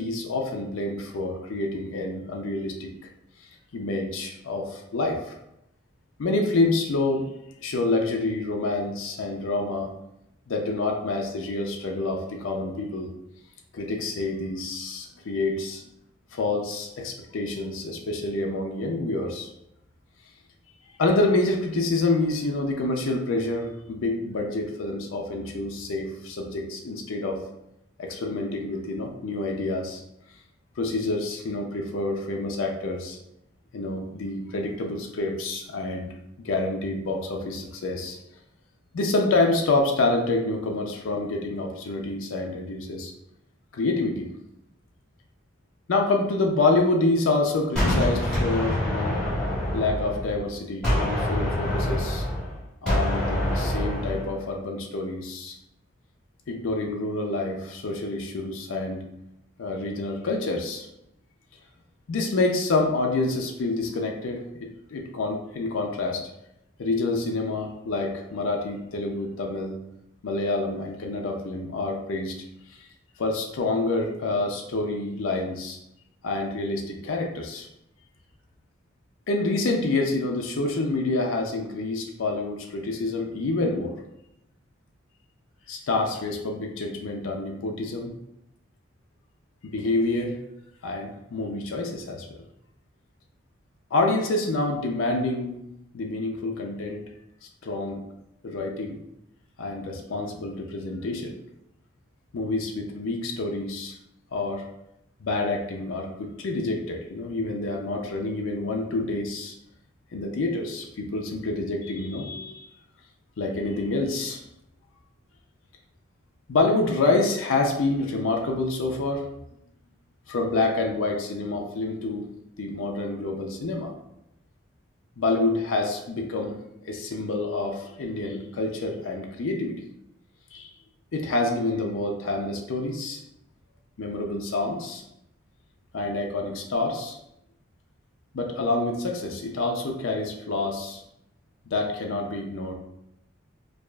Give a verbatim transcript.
He is often blamed for creating an unrealistic image of life. Many films slow show luxury, romance, and drama that do not match the real struggle of the common people. Critics say this creates false expectations, especially among young viewers. Another major criticism is, you know, the commercial pressure. Big budget films often choose safe subjects instead of experimenting with, you know, new ideas. Procedures, you know, prefer famous actors, you know, the predictable scripts and guaranteed box office success. This sometimes stops talented newcomers from getting opportunities and reduces creativity. Now come to the Bollywood is also criticized for, you know, lack of diversity. Film focuses on the same type of urban stories, ignoring rural life, social issues, and uh, regional cultures. This makes some audiences feel disconnected. It, it con- in contrast, regional cinema like Marathi, Telugu, Tamil, Malayalam, and Kannada film are praised for stronger uh, storylines and realistic characters. In recent years, you know, the social media has increased Bollywood's criticism even more. Stars face public judgment on nepotism, behavior, and movie choices as well. Audiences now demanding the meaningful content, strong writing, and responsible representation. Movies with weak stories or bad acting are quickly rejected. You know, even they are not running even one two days in the theaters. People simply rejecting, you know, like anything else. Bollywood rise has been remarkable so far, from black and white cinema film to the modern global cinema. Bollywood has become a symbol of Indian culture and creativity. It has given the world timeless stories, memorable songs, and iconic stars. But along with success, it also carries flaws that cannot be ignored.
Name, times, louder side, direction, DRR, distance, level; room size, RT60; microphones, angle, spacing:
voice 1, 0.0-2.9 3.7-5.3 6.2-7.3 7.6-9.9 10.5-13.1 13.7-15.8 16.3-19.5 21.0-27.4 28.0-30.0 30.8-33.2 33.7-36.1 36.4-38.2 38.9-43.1 43.7-44.3 45.9-49.2 49.7-52.2 52.8-55.6 56.5-59.0 59.6-60.9 62.1-66.2 66.8-69.8 70.2-72.3 72.7-72.8 73.2-75.8 76.2-77.7 79.3-84.0 85.7-88.1 89.6-90.4 90.8-92.3 93.9-95.6 95.9-97.0 97.6-98.0 98.4-99.0 99.6-101.4 102.3-104.0 104.3-104.6 105.2-109.5 110.1-112.7 113.4-114.4 116.5-119.3 120.3-122.2 122.6-123.9 125.2-126.6 126.9-129.8 130.5-130.7 131.1-133.2 134.0-135.0 135.9-137.2 138.3-141.0 141.7-142.7, left 2 dB, 80° left, 1 dB, 0.5 m, -27 dB
Gunshot gunfire, 47.8-50.5 50.8-54.4, left 1 dB, 5° left, 1.5 m, -26 dB
4.6 x 2.4 x 2.3 m, 0.81 s
head